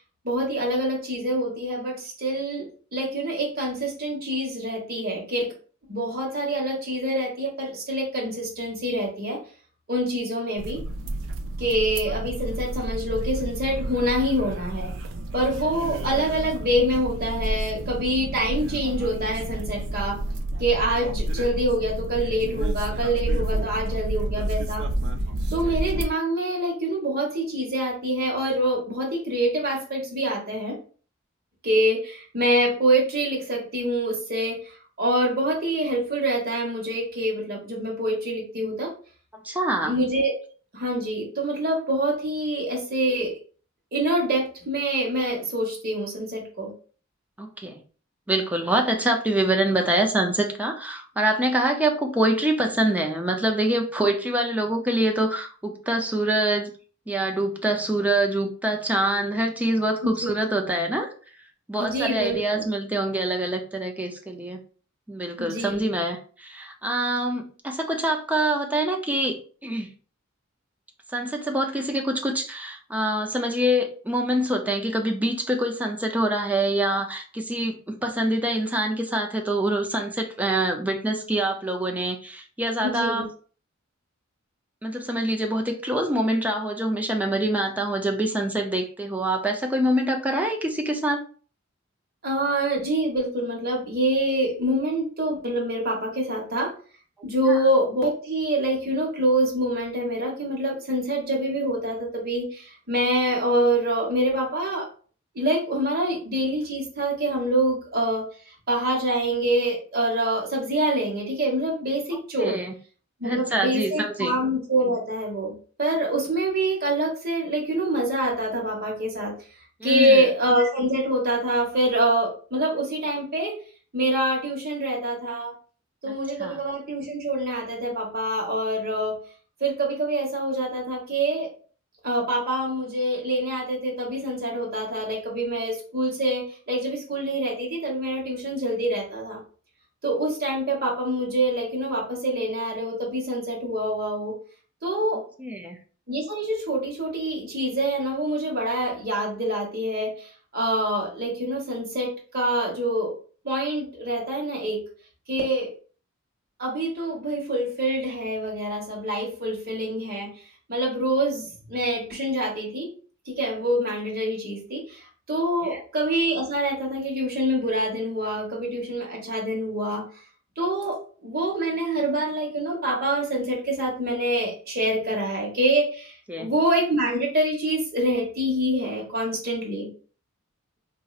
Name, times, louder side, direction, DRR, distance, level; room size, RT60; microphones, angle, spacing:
voice 1, 0.2-2.7 2.9-5.5 5.9-9.4 9.9-10.8 11.6-14.9 15.3-20.2 20.6-24.8 25.5-30.7 31.6-38.9 39.8-40.3 40.7-43.3 43.9-46.7 60.0-60.1 61.8-62.7 65.4-65.8 82.8-83.3 92.2-96.7 97.2-104.9 105.3-108.3 108.7-112.6 113.2-119.3 119.8-123.6 123.9-125.5 126.0-129.2 129.6-131.5 132.0-139.4 140.0-144.4 144.8-145.2 146.1-153.1 153.4-154.8 155.3-155.7 156.6-160.3 160.7-162.9 163.3-170.0 170.6-179.9, right 1 dB, 50° right, -1 dB, 1.2 m, -25 dB
sound 1, 10.6-26.1, right 1 dB, 65° right, 0.4 m, -30 dB
voice 2, 39.4-39.9 47.4-47.8 48.3-56.7 57.1-61.1 61.7-64.6 65.1-69.9 71.1-83.3 84.8-91.2 112.4-112.7 113.2-114.3 119.8-120.2 126.1-126.2 126.4-126.6 145.4-145.8 165.6-165.8 176.3-176.5, right 1 dB, 10° right, 2 dB, 0.5 m, -25 dB
4.1 x 2.7 x 2.4 m, 0.40 s
head